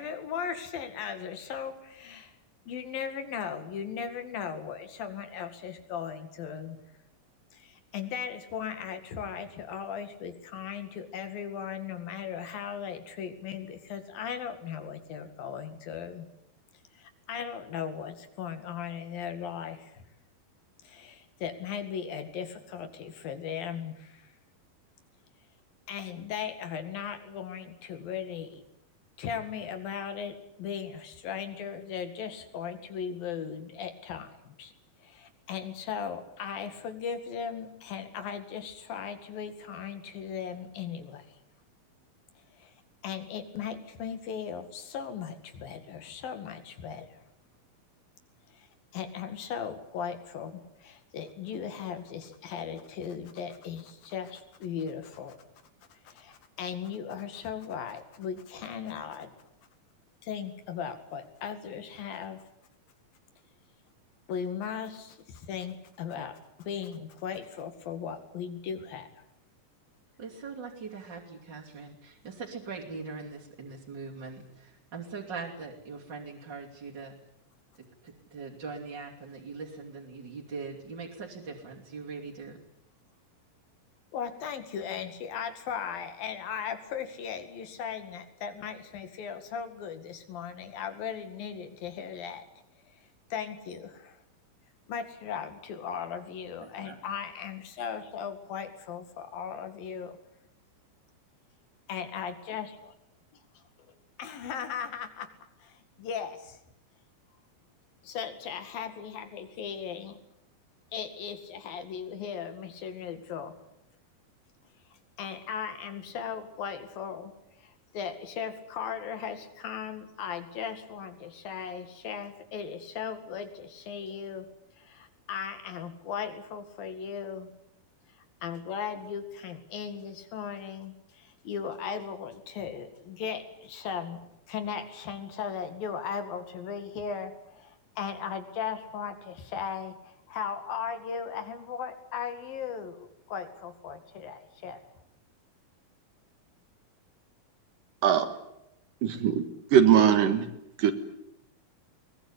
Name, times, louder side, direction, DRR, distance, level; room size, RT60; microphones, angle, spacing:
voice 1, 0.0-2.3 2.7-6.8 7.5-16.3 16.9-20.0 20.8-24.3 25.9-28.6 29.2-34.7 35.0-41.3 42.6-42.7 43.0-47.2 48.5-48.7 48.9-55.4 55.9-59.3 60.2-62.4 64.3-69.1 84.1-92.4 93.3-94.2 94.9-100.2 101.9-102.7 103.9-105.3 105.6-106.6 108.0-110.2 110.9-113.5 115.2-117.3 117.6-124.5 124.8-127.5 128.4-134.2 134.5-144.8, left 7 dB, 75° left, 9 dB, 3.8 m, -37 dB
voice 2, 70.2-77.1 78.0-82.6 96.6-97.0, right 4 dB, 30° right, -3 dB, 3.2 m, -41 dB
voice 3, 149.0-149.4 149.7-150.5 150.8-150.9, right 9 dB, 70° right, 9 dB, 3.2 m, -20 dB
22.5 x 20.0 x 9.9 m, 0.81 s
omnidirectional pair, 4.1 m